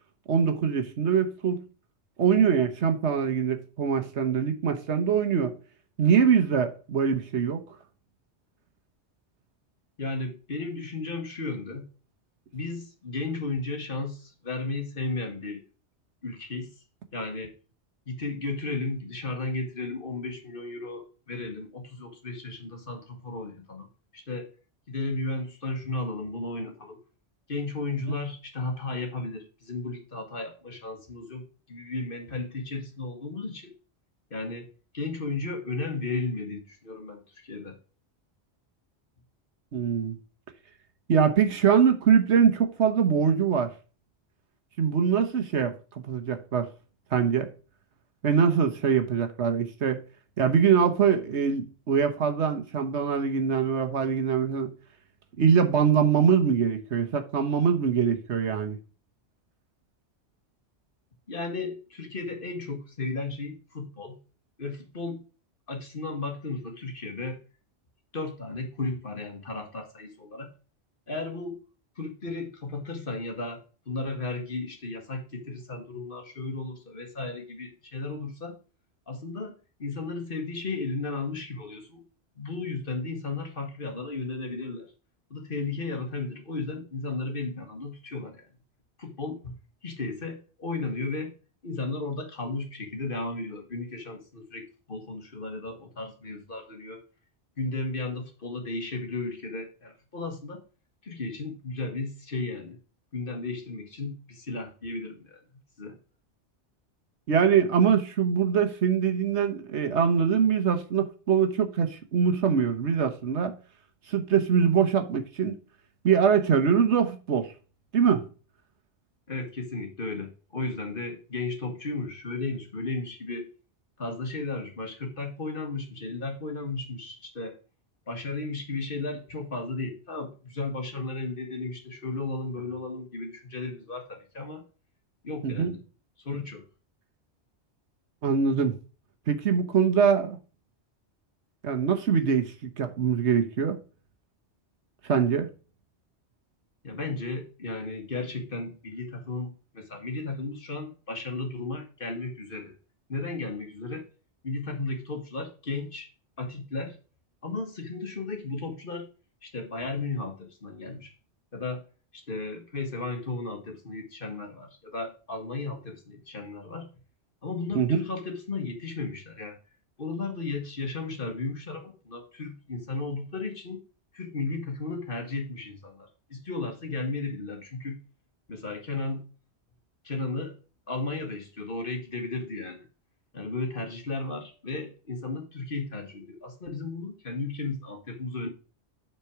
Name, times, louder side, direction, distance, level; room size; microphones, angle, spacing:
voice 1, 0.3-1.6 2.2-5.5 6.0-7.6 39.7-40.2 41.1-43.7 44.8-45.7 46.1-46.7 47.1-47.5 48.2-50.0 50.4-54.7 55.4-58.8 107.3-113.5 114.1-115.6 116.0-117.5 117.9-118.3 135.4-135.7 138.2-138.8 139.3-140.4 141.6-143.8 145.0-145.5 167.7-168.0, right 7 dB, 85° right, 1.3 m, -23 dB
voice 2, 10.0-11.9 12.5-15.6 16.2-16.7 17.1-17.5 18.1-24.5 24.9-27.0 27.5-33.7 34.3-37.8 61.3-64.2 64.6-65.2 65.7-67.4 68.1-70.5 71.1-71.6 72.0-78.6 79.1-79.5 79.8-82.0 82.4-84.9 85.3-88.5 89.0-89.5 89.8-91.3 91.6-97.0 97.6-100.6 101.0-102.8 103.1-105.4 105.8-106.0 119.3-123.5 124.0-127.6 128.1-134.7 135.2-135.8 136.3-136.7 146.8-152.7 153.1-154.1 154.4-156.1 156.4-157.0 157.4-159.1 159.4-161.1 161.5-161.8 162.1-166.9 167.4-169.6 170.0-173.8 174.1-178.0 178.5-179.3 180.0-180.6 180.9-182.9 183.3-188.5, left 3 dB, 50° left, 1.7 m, -34 dB
8.6 x 4.5 x 4.7 m
omnidirectional pair, 1.1 m